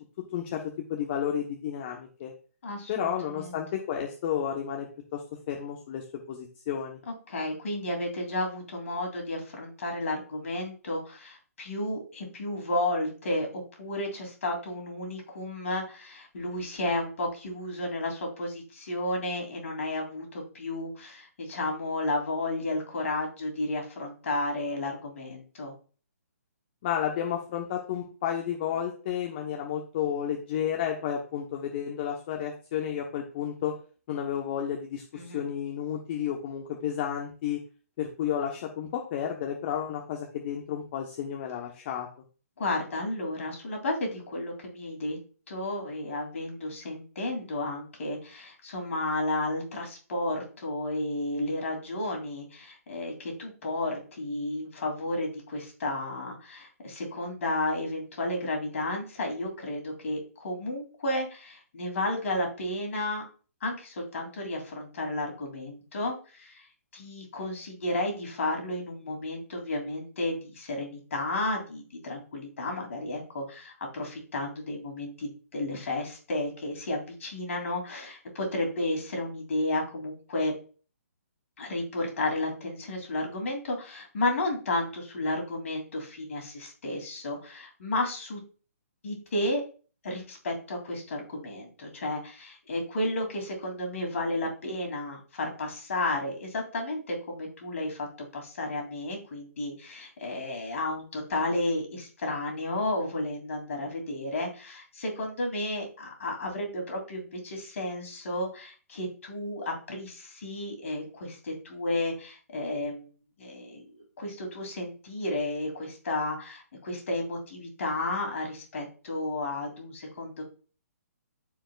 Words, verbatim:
su tutto un certo tipo di valori e di dinamiche, però Assolutamente. nonostante questo rimane piuttosto fermo sulle sue posizioni. Okay, quindi avete già avuto modo di affrontare l'argomento più e più volte, oppure c'è stato un unicum, lui si è un po' chiuso nella sua posizione e non hai avuto più, diciamo, la voglia, il coraggio di riaffrontare l'argomento? Ma l'abbiamo affrontato un paio di volte in maniera molto leggera e poi appunto vedendo la sua reazione io a quel punto non avevo voglia di Mh-mh. discussioni inutili o comunque pesanti, per cui ho lasciato un po' perdere, però è una cosa che dentro un po' il segno me l'ha lasciato. Guarda, allora, sulla base di quello che mi hai detto e avendo sentendo anche, somma, la il trasporto e le ragioni, ehm, che tu porti in favore di questa, ehm, seconda eventuale gravidanza, io credo che comunque ne valga la pena anche soltanto riaffrontare l'argomento. Ti consiglierei di farlo in un momento ovviamente di serenità, di di tranquillità, magari ecco, approfittando dei momenti delle feste che si avvicinano, e potrebbe essere un'idea comunque riportare l'attenzione sull'argomento, ma non tanto sull'argomento fine a se stesso, ma su di te rispetto a questo argomento, cioè, ehm, quello che secondo me vale la pena far passare, esattamente come tu l'hai fatto passare a me, quindi, ehm, a un totale estraneo, volendo andare a vedere, secondo me a a avrebbe proprio invece senso che tu aprissi, ehm, queste tue ehm, ehm, questo tuo sentire, questa questa emotività, a rispetto ad un secondo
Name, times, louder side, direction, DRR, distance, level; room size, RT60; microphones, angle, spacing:
voice 1, 0.3-2.3 2.9-7.0 26.8-33.8 34.1-37.6 38.0-42.1, left 9 dB, 40° left, 1 dB, 1.1 m, -32 dB
voice 2, 2.6-3.5 7.3-25.7 35.1-35.5 42.6-45.2 45.5-63.2 63.6-66.6 66.9-80.5 81.6-88.4 89.0-89.6 90.0-113.0 113.4-113.8 114.2-120.4, left 2 dB, 55° left, 1 dB, 3.0 m, -32 dB
13.0 x 4.8 x 2.4 m, 0.39 s
figure-of-eight pair, 130°, 8 cm